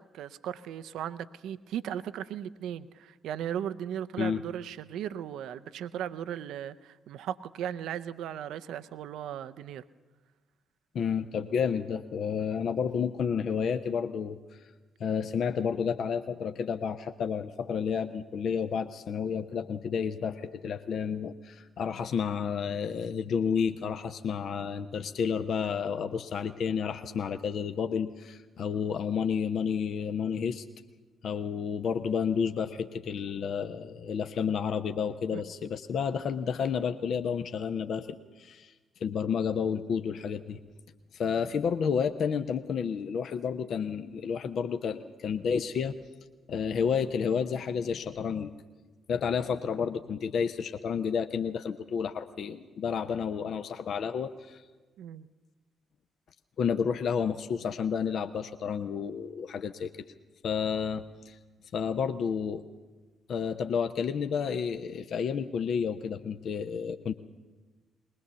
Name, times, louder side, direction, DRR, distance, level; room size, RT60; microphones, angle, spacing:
voice 1, 0.0-9.8 35.3-35.4 55.0-55.3, right 10 dB, 60° right, 12 dB, 0.6 m, -37 dB
voice 2, 10.9-14.4 15.0-30.6 31.2-38.7 39.0-40.6 41.1-45.9 46.5-48.5 49.1-54.6 56.6-60.1 60.4-61.4 61.7-62.6 63.3-67.1, left 6 dB, 55° left, 8 dB, 0.8 m, -31 dB
21.0 x 20.0 x 6.9 m, 1.3 s
figure-of-eight pair, 40°, 0 cm